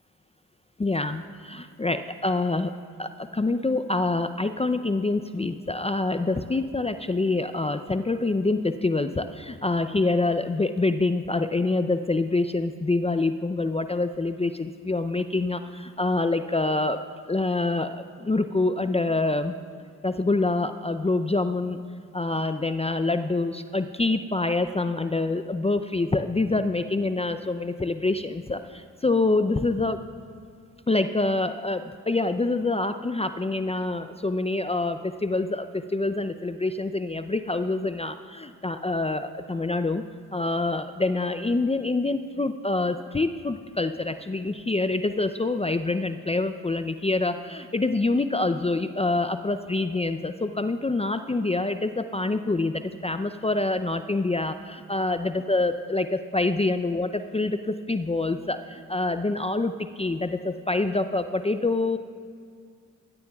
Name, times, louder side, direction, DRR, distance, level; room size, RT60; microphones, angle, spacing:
voice 1, 0.8-2.7 3.0-17.0 17.3-19.5 20.0-21.8 22.1-30.0 30.9-40.0 40.3-62.0, left 2 dB, 15° left, 9 dB, 0.5 m, -26 dB
21.0 x 13.0 x 2.4 m, 2.3 s
supercardioid pair, 45°, 36 cm